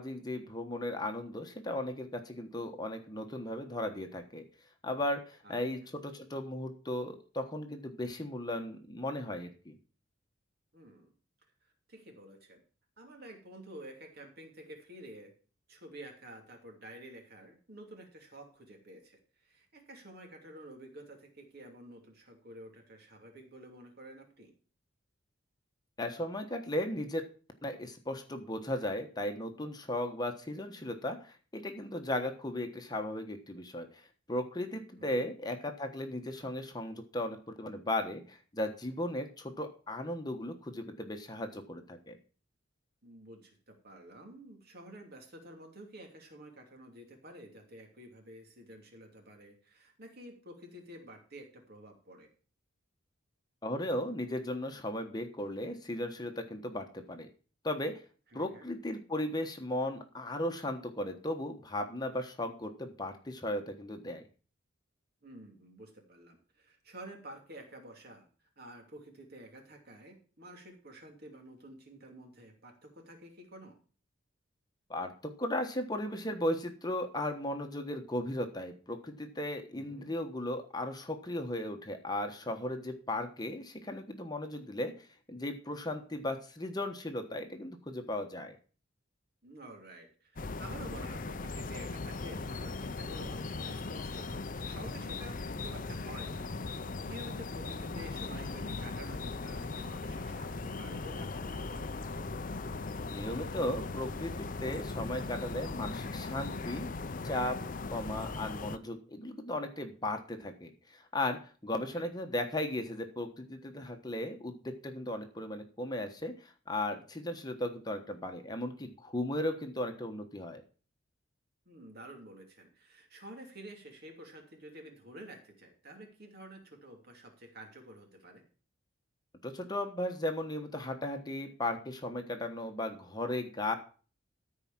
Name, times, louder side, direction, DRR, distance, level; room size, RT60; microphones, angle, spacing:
voice 1, 0.0-4.4 4.8-9.8 26.0-27.2 27.6-42.2 53.6-57.3 57.6-57.9 58.3-64.2 74.9-88.6 103.1-106.9 107.2-107.6 107.9-120.6 129.4-133.7, left 1 dB, 20° left, 5 dB, 1.2 m, -36 dB
voice 2, 10.7-11.1 11.6-12.6 13.0-15.3 15.7-24.5 35.0-35.2 43.0-52.3 58.3-58.7 65.2-68.3 68.6-73.8 79.7-80.1 89.4-102.0 111.7-112.1 121.6-128.4, right 1 dB, 50° right, 3 dB, 2.8 m, -50 dB
sound 1, 90.4-108.8, left 3 dB, 45° left, 0.7 m, -39 dB
14.0 x 4.9 x 7.4 m, 0.38 s
head